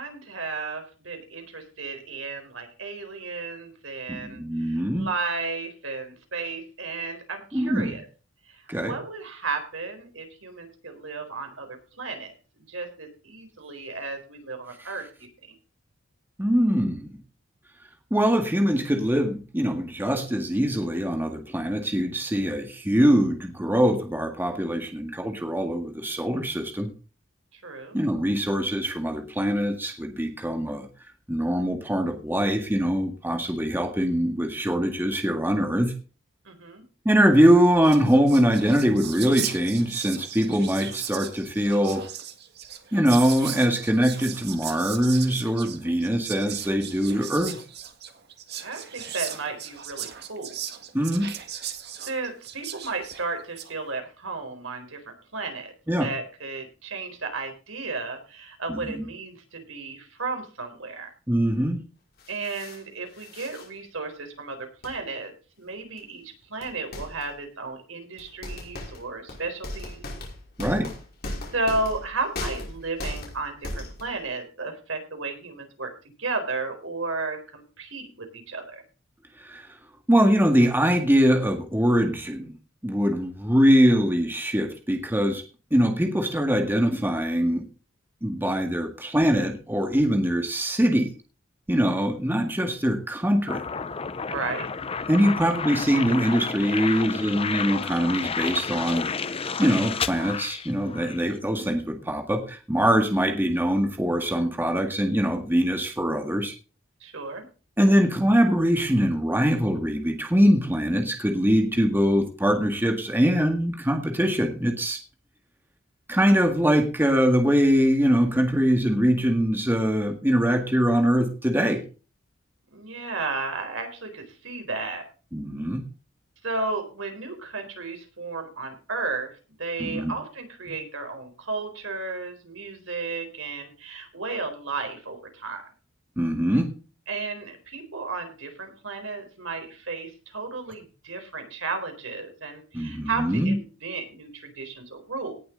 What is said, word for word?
and have been interested in like aliens and hmm life and space, and I'm curious, Okay. what would happen if humans could live on other planets just as easily as we live on Earth, you think? Hmm. Well, if humans could live, you know, just as easily on other planets, you'd see a huge growth of our population and culture all over the solar system. True. You know, resources from other planets would become a normal part of life, you know, possibly helping with shortages here on Earth. Hmm. And our view on home and identity would really change since people might start to feel, you know, as connected to Mars or Venus as they do to Earth. I think that might be really cool. Mhm. Since people might start to feel at home on different planets, Yeah. that could change the idea of what it Mhm. means to be from somewhere. Mhm. And if we get resources from other planets, maybe each planet will have its own industries or specialties. Right. So, how might living on different planets affect the way humans work together or compete with each other? Well, you know, the idea of origin would really shift because, you know, people start identifying by their planet or even their city, you know, not just their country. Right. And you probably see new industries and, you know, economies based on, you know, planets, you know, they, they those things would pop up. Mars might be known for some products and, you know, Venus for others. Sure. And then collaboration and rivalry between planets could lead to both partnerships and competition. It's kind of like uh, the way, you know, countries and regions uh, interact here on Earth today. Yeah, I actually could see that. hmm So, when new countries form on Earth, they hmm often create their own cultures, music, and way of life over time. hmm And people on different planets might face totally different challenges and have to hmm invent new traditions or rules.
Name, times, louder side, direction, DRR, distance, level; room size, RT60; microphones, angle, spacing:
voice 1, 0.0-8.0 8.5-15.5 27.5-28.0 36.4-36.8 48.6-50.6 52.0-55.7 56.0-61.1 62.3-65.3 65.6-70.1 71.2-75.9 76.2-78.8 94.3-94.7 107.0-107.5 122.7-125.0 126.4-129.3 129.6-135.6 137.1-145.4, right 3 dB, 75° right, 5 dB, 4.2 m, -33 dB
voice 2, 4.1-5.1 7.5-7.9 8.7-9.0 16.4-17.1 18.1-26.9 27.9-30.9 31.3-35.9 37.1-42.1 42.9-47.6 50.9-51.3 55.9-56.1 58.7-59.1 61.3-61.8 70.6-70.9 79.4-79.7 80.1-82.5 82.8-85.4 85.7-87.7 88.2-91.1 91.7-93.6 95.1-99.1 99.6-106.5 107.8-115.0 116.1-121.8 125.3-125.9 129.8-130.1 130.7-130.8 136.2-136.7 142.7-143.6, equal, 10° right, 4 dB, 1.8 m, -23 dB
Whispering, 37.5-37.6 37.8-53.7, right 10 dB, 55° right, 1.7 m, -37 dB
sound 1, 62.2-62.8 63.1-63.7 64.8-65.0 66.0-66.1 66.6-67.3 68.2-74.2, left 1 dB, 50° left, 5.3 m, -37 dB
sound 2, 93.5-101.3, left 5 dB, 30° left, 0.6 m, -31 dB
18.0 x 7.8 x 3.9 m, 0.34 s
head